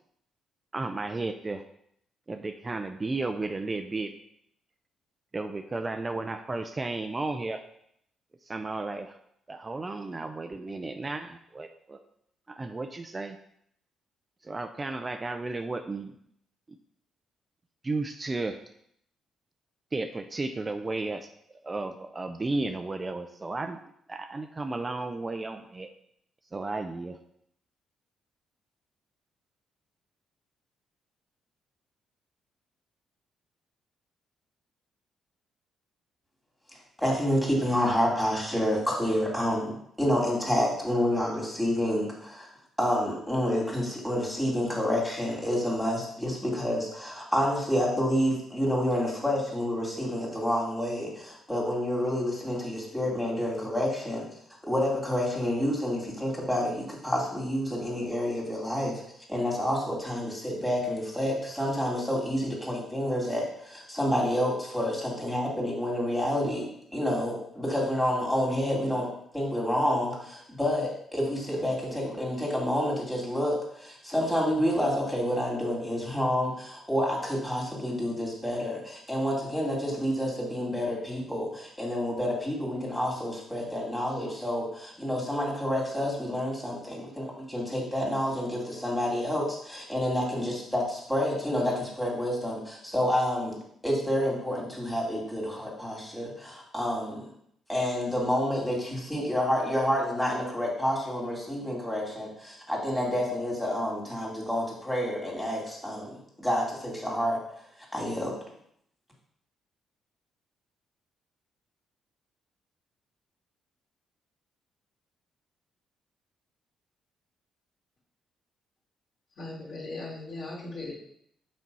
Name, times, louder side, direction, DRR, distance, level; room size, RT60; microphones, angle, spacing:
voice 1, 0.7-1.6 2.3-4.1 5.3-7.6 8.4-9.2 9.5-12.0 12.5-13.4 14.4-16.1 17.8-18.6 19.9-23.8 24.1-25.9 26.5-27.2, right 3 dB, 25° right, 7 dB, 0.5 m, -33 dB
voice 2, 37.0-42.5 42.8-54.3 54.6-59.0 59.3-93.6 93.8-97.2 97.7-107.4 107.9-108.4, equal, ahead, -3 dB, 2.5 m, -29 dB
voice 3, 119.4-120.9, left 2 dB, 60° left, -4 dB, 2.7 m, -38 dB
6.0 x 4.4 x 5.4 m, 0.71 s
cardioid pair, 90°, 0 cm